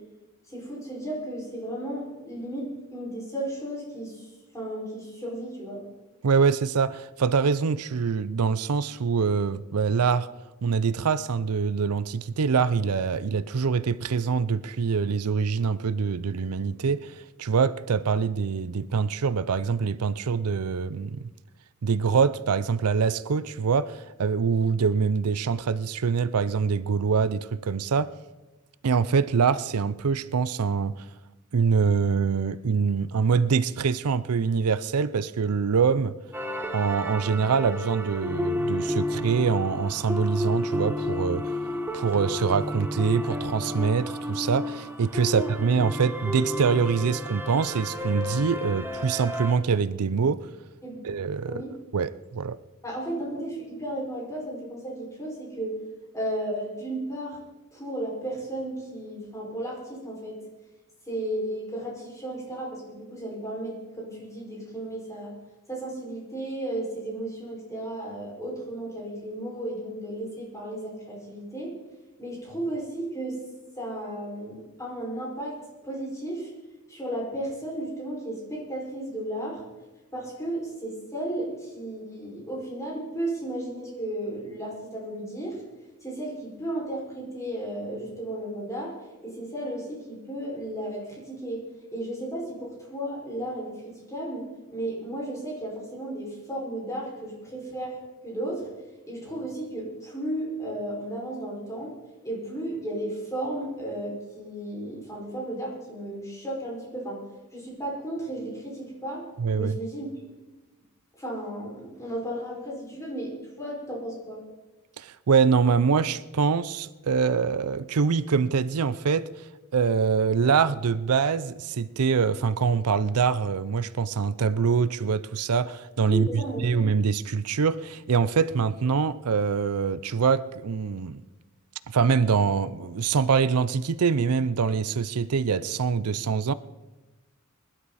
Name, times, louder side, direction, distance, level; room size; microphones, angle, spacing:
voice 1, 0.5-5.8 45.3-45.5 50.8-51.1 51.4-51.7 52.8-55.7 56.1-57.4 57.7-60.4 61.1-65.3 65.7-71.7 72.2-73.4 73.8-76.5 76.9-79.6 80.1-85.6 86.0-88.9 89.2-91.6 91.9-98.0 98.2-98.7 99.0-101.9 102.2-107.2 107.5-109.3 109.5-110.1 111.2-114.4 126.1-126.9, right 1 dB, 15° left, 5.3 m, -34 dB
voice 2, 6.2-10.3 10.6-21.3 21.8-28.1 28.8-30.9 31.5-36.1 36.7-41.5 41.9-50.5 51.0-51.6 51.9-52.6 109.4-109.8 115.0-119.3 119.7-131.2 131.9-136.5, right 5 dB, 85° right, 0.5 m, -24 dB
sound 1, 36.3-49.5, left 1 dB, 10° right, 1.2 m, -31 dB
21.0 x 12.0 x 4.2 m
head